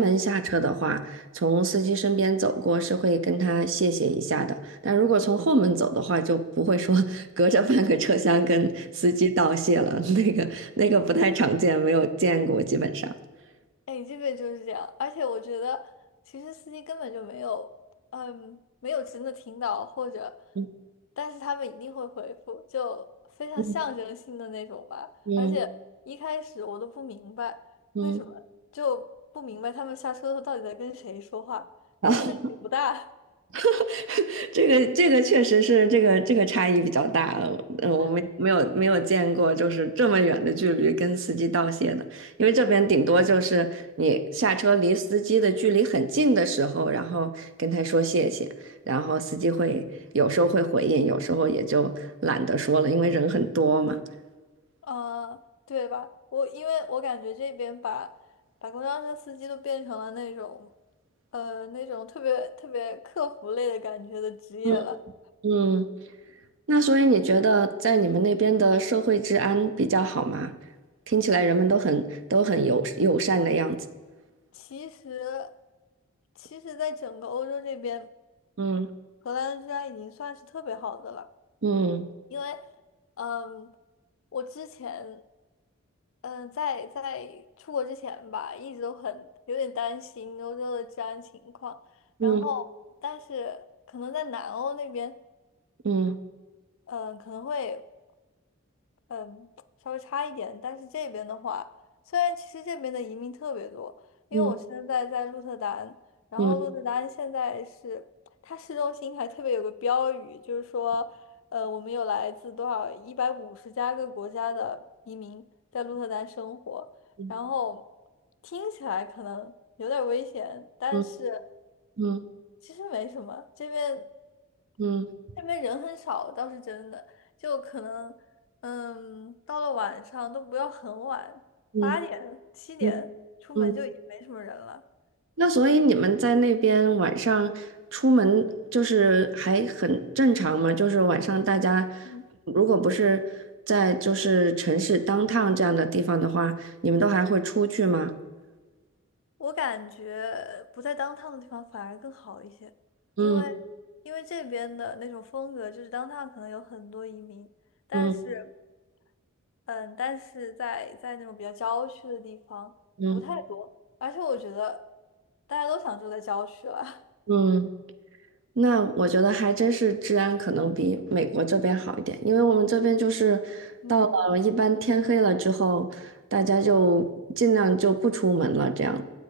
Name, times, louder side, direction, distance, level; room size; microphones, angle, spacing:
voice 1, 0.0-13.1 20.6-20.7 23.6-23.7 25.3-25.6 28.0-28.2 32.0-32.5 33.5-54.0 64.6-64.8 65.4-65.9 66.7-70.6 71.1-73.8 78.6-78.9 81.6-82.1 92.2-92.4 95.8-96.2 104.3-104.5 106.4-106.6 117.2-117.3 120.9-121.0 122.0-122.2 124.8-125.1 131.7-132.0 132.8-132.9 133.6-133.7 135.4-137.7 137.9-142.1 142.5-143.2 143.7-148.1 153.2-153.5 157.9-158.2 163.0-163.3 167.3-167.7 168.6-176.0 176.3-179.0, right 4 dB, 60° right, 0.6 m, -23 dB
voice 2, 13.9-15.9 16.3-17.7 18.1-20.4 21.2-23.1 23.4-25.1 25.4-25.7 26.1-27.6 28.0-28.4 28.7-29.1 29.3-31.7 32.0-32.4 32.6-33.1 38.0-38.1 54.8-55.4 55.7-58.1 58.6-60.7 61.3-65.0 74.6-75.5 76.4-78.1 79.2-81.3 82.3-82.6 83.2-83.7 84.3-85.2 86.2-91.8 92.2-92.7 93.0-93.7 93.9-95.2 96.9-97.8 99.1-99.5 99.9-101.7 102.1-103.9 104.3-106.0 106.3-108.0 108.4-111.2 111.5-115.5 115.7-116.9 117.3-117.8 118.4-119.5 119.8-121.4 122.6-124.0 125.4-127.0 127.4-128.1 128.6-131.4 131.8-133.1 133.4-134.8 142.1-142.2 149.4-152.7 153.2-153.6 154.1-157.5 157.9-158.5 159.7-162.7 163.1-163.7 164.0-164.8 165.5-167.0 173.8-174.1, left 6 dB, 70° left, 0.4 m, -33 dB
9.2 x 7.9 x 4.8 m
head